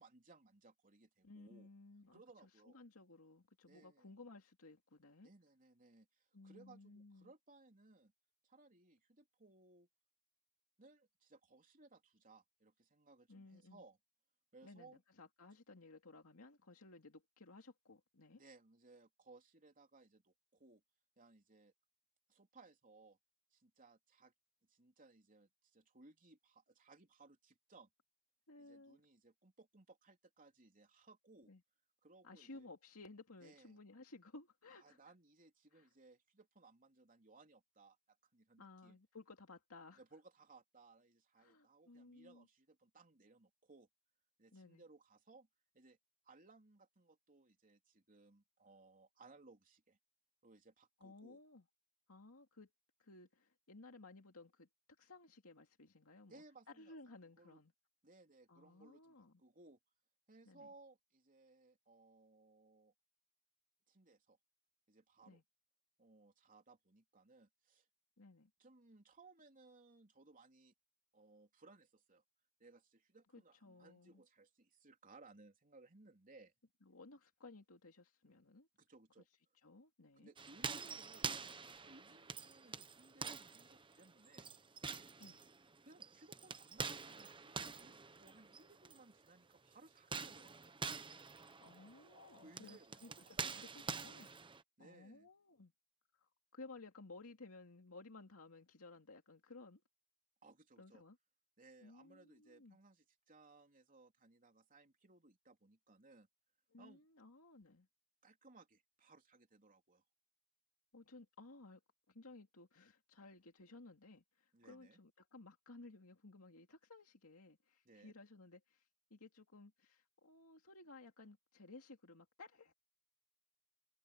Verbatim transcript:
만지작만지작거리게 되고 음. 아 그쵸. 그러더라고요. 순간적으로 그쵸. 뭐가 네. 궁금할 수도 있고 네. 네네네네. 그래 가지고 음. 그럴 바에는 차라리 '휴대폰을 진짜 거실에다 두자.' 이렇게 생각을 좀 음음. 해서 네네네. 그래서 그래서 아까 하시던 얘기로 돌아가면 거실로 이제 놓기로 하셨고 네. 네. 이제 거실에다가 이제 놓고 그냥 이제 소파에서 진짜 자 진짜 이제 진짜 졸기 바 자기 바로 직전 이제 음. 눈이 이제 꿈뻑꿈뻑할 때까지 이제 하고 네. 그러고 아쉬움 이제 없이 핸드폰을 네. 충분히 하시고 '아 난 이제 지금 이제 휴대폰 안 만져도 난 여한이 없다.' 약간 이런 느낌. 아 '볼 거 다 봤다.' 네 '볼 거 다 봤다. 나 이제 자야겠다.' 하고 그냥 미련 음. 없이 휴대폰 딱 내려놓고 이제 네네. 침대로 가서 이제 알람 같은 것도 이제 지금 어 아날로그 시계로 이제 바꾸고 어. 아 그 그 옛날에 많이 보던 그 특상 시계 말씀이신가요? 뭐 네 맞습니다, 따르릉 맞습니다. 하는 그걸로 그런 네네. 그런 걸로 좀 아. 바꾸고 네네. 해서 이제 어 침대에서 이제 바로 네. 어 자다 보니까는 네네. 좀 처음에는 저도 많이 어 불안했었어요. '내가 진짜 휴대폰을 안 만지고 그쵸. 잘 수 있을까?'라는 생각을 했는데 워낙 습관이 또 되셨으면은 그쵸, 그럴 그쵸. 수 있죠. 근데 네. 의외로 요즘 침대 방식 때문에 음. 그냥 휴대폰을 안 만져도 어 한 일이 분만 지나니까 바로 다 깨더라고요. 어. 그래서 의외로 그게 그렇게 되셨군요. 네. 어. 그야말로 약간 '머리 대면 머리만 닿으면 기절한다.' 약간 그런 아 그쵸, 그런 그쵸. 상황? 네. 아무래도 이제 음. 평상시 직장에서 다니다가 쌓인 피로도 있다 보니까는 그냥 음. 아 네. 깔끔하게 바로 자게 되더라고요. 어 전 아 알 굉장히 또 잘 이게 되셨는데 그러면 네네. 좀 약간 막간을 이용해 궁금한 게 이 탁상시계 네. 얘기를 하셨는데 이게 쪼금 어 소리가 약간 재래식으로 막 따르릉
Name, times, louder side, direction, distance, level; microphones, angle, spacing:
voice 1, 0.0-1.7 2.1-2.8 3.6-4.1 5.2-8.1 8.4-9.9 10.8-14.0 14.5-15.0 18.3-20.8 21.2-21.7 22.3-23.2 23.5-24.3 24.7-27.9 28.6-31.5 32.0-32.7 33.4-33.8 34.7-39.0 40.0-43.9 44.4-45.5 45.7-46.0 46.2-50.0 50.4-51.4 56.3-57.0 57.4-57.6 58.0-59.8 60.3-62.9 63.9-64.4 64.9-65.4 66.0-67.9 68.6-70.7 71.1-72.2 72.6-76.5 78.8-79.3 80.1-84.5 85.8-90.9 92.4-94.0 94.8-95.3 100.4-101.0 101.6-106.3 106.8-107.0 108.2-110.0 114.5-115.0 117.9-118.1, right 3 dB, 40° right, 3.5 m, -64 dB
voice 2, 1.2-5.3 6.3-7.3 13.3-13.8 14.6-18.4 28.5-29.0 31.5-31.6 32.2-35.1 35.7-35.9 38.6-40.0 41.4-42.5 44.5-44.8 51.0-51.6 52.1-52.7 53.0-54.7 55.0-57.7 58.5-59.3 60.4-60.7 65.3-65.4 68.2-68.5 73.3-74.2 76.8-78.7 79.6-80.3 85.2-85.4 91.6-94.3 94.8-95.7 96.1-99.8 100.8-101.2 101.8-102.8 106.7-107.9 110.9-111.8 112.1-122.7, left 3 dB, 75° left, 2.5 m, -58 dB
sound 1, 80.4-89.0 90.0-94.6, right 5 dB, 25° right, 0.9 m, -47 dB
head